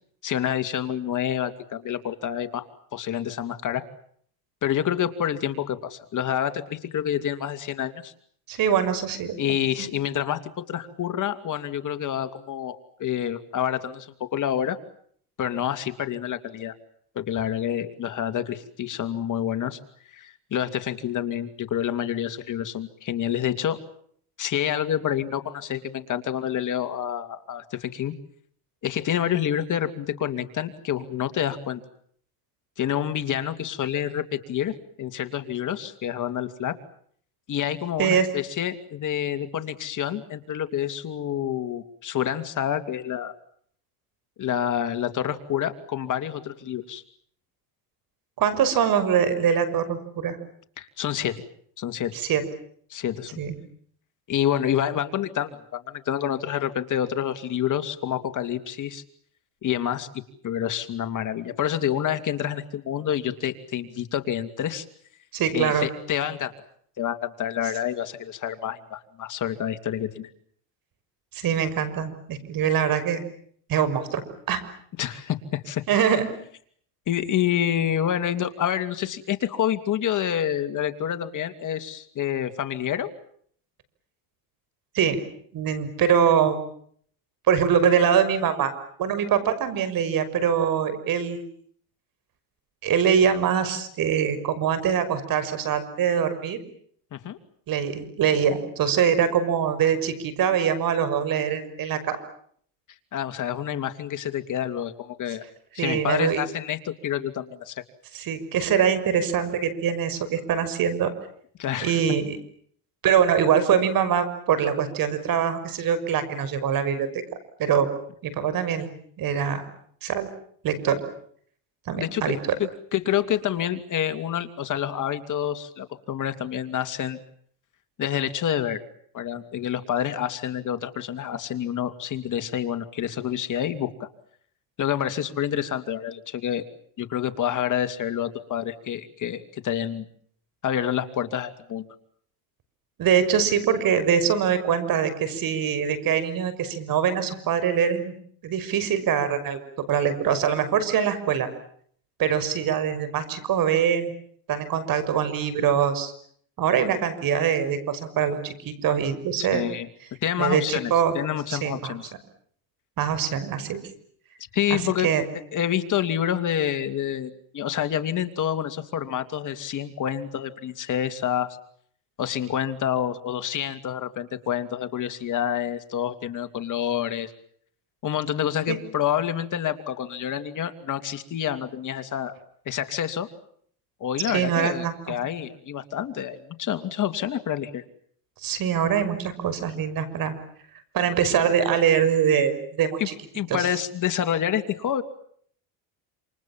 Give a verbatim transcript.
Si una edición muy nueva que cambie la portada y más, posiblemente sea más cara. Pero yo creo que es por el tiempo que pasa. Los de Agatha Christie creo que ya tienen más de cien años. Sí, bueno, eso sí. Y, y mientras más tiempo transcurra, bueno, yo creo que va como eh, abaratándose un poco la obra, pero no así perdiendo la calidad. Porque la verdad que los de Agatha Christie son muy buenos. Los de Stephen King también, yo creo que la mayoría de sus libros son geniales. De hecho, si hay algo que por ahí no conoces que me encanta cuando le leo a, a Stephen King, es que tiene varios libros que de repente conectan y que vos no te das cuenta. Tiene un villano que suele repetir en ciertos libros, que es Randall Flagg, y hay como una Es, especie de, de conexión entre lo que es su, su gran saga, que es la, la, la Torre Oscura, con varios otros libros. ¿Cuántos son los de, de la Torre Oscura? Son siete, son siete, Siete. siete son. Sí. Y bueno, y va- van conectando, van conectando con otros de repente de otros libros como Apocalipsis y demás, y, pero es una maravilla. Por eso te digo, una vez que entras en este mundo y yo te, te invito a que entres, Sí, eh, te, claro. te va a encantar, te va a encantar la verdad y vas a querer saber más y más, más sobre cada historia que tiene. Sí, me encanta. Escribe, la verdad que es un monstruo. Y, y bueno, y no- a ver, no sé si este hobby tuyo de la lectura también es eh, familiar. Sí, de- pero, por ejemplo, del lado de mi mamá. Bueno, mi papá también leía, pero él, él leía más eh, como antes de acostarse, o sea, antes de dormir, Ujú. le- leía. Entonces era como desde chiquita veíamos a los dos leer en, en la cama. Ah, o sea, es una imagen que se te queda luego, es como que si mis Sí, algo, padres hacen y- esto, quiero yo también hacer. sí, ¿qué será interesante que tiene eso que están haciendo? Claro. Y, pero bueno, igual fue mi mamá por la cuestión de trabajo, qué sé yo, la que nos llevó a la biblioteca. Pero mi papá también era, o sea, lector, De también, hecho, que, habitual. que- que creo que también eh, uno, o sea, los hábitos, las costumbres también nacen desde el hecho de ver, ¿verdad? De que los padres hacen, de que otras personas hacen y uno se interesa y bueno, quiere esa curiosidad y busca. Lo que me parece súper interesante, ¿verdad? El hecho de que yo creo que puedas agradecerlo a tus padres que, que, que te hayan abierto las puertas a este mundo. De hecho, sí, porque de eso me doy cuenta, de que si, de que hay niños de que si no ven a sus padres leer, es difícil que agarren el gusto por la lectura. O sea, a lo mejor sí en la escuela, pero si ya desde más chicos ven, están en contacto con libros. Ahora hay una cantidad de, de cosas para los chiquitos y entonces Sí, tienen más desde opciones, tienen chico, muchas más sí, más opciones. opciones. Más opciones, así es. Sí, Así porque he que, he visto libros de, de- o sea, ya vienen todos con esos formatos de cien cuentos de princesas, o cincuenta o, o doscientos de repente cuentos de curiosidades, todos llenos de colores, un montón de cosas que sí, probablemente en la época cuando yo era niño no existía, no tenías esa, ese acceso. Hoy la sí, verdad no era que, tan que fácil. hay, hay bastante, hay muchas, muchas opciones para elegir. Sí, ahora hay muchas cosas lindas para, para empezar de- a leer desde, desde muy Y, y para des- chiquititos. desarrollar este hobby.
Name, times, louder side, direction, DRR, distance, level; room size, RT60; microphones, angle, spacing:
voice 1, 0.2-2.6 2.9-3.8 4.6-8.1 9.4-14.8 15.4-16.7 17.1-19.8 20.1-23.8 24.4-28.1 28.8-31.8 32.8-36.8 37.5-43.3 44.4-47.0 50.8-51.4 51.8-52.2 52.9-53.4 54.3-59.0 59.6-60.1 60.4-64.8 65.5-66.5 67.0-70.3 75.0-75.8 77.1-83.1 97.1-97.4 103.1-105.4 105.7-107.8 111.6-112.0 121.9-127.2 128.0-128.8 129.1-134.1 134.8-136.6 137.0-140.0 140.6-141.8 159.4-159.9 160.2-162.1 164.5-165.1 165.5-171.6 172.2-177.3 178.0-182.3 182.7-183.3 184.0-187.8 193.0-193.1 193.3-195.0, left 10 dB, 45° left, 9 dB, 2.6 m, -28 dB
voice 2, 8.5-9.3 9.8-9.9 38.0-38.3 48.4-50.4 52.1-52.4 53.4-53.6 65.3-65.9 71.3-73.2 73.7-74.2 74.5-74.6 75.9-76.3 84.9-85.2 85.5-86.6 87.5-88.7 89.0-91.4 92.8-96.6 97.7-102.2 105.8-106.4 108.1-111.1 111.8-112.4 113.0-117.1 117.6-117.9 118.2-118.9 119.2-119.6 120.0-120.3 120.6-121.0 121.9-122.4 143.0-148.1 148.4-149.6 149.9-151.5 152.2-154.1 154.5-156.1 156.6-159.6 160.4-161.1 161.5-161.9 163.0-163.8 164.7-165.2 178.7-178.8 184.3-185.2 188.4-190.3 190.9-193.1 193.5-193.7, right 8 dB, 55° right, 12 dB, 6.1 m, -23 dB
28.0 x 27.5 x 7.5 m, 0.63 s
cardioid pair, 115°, 42 cm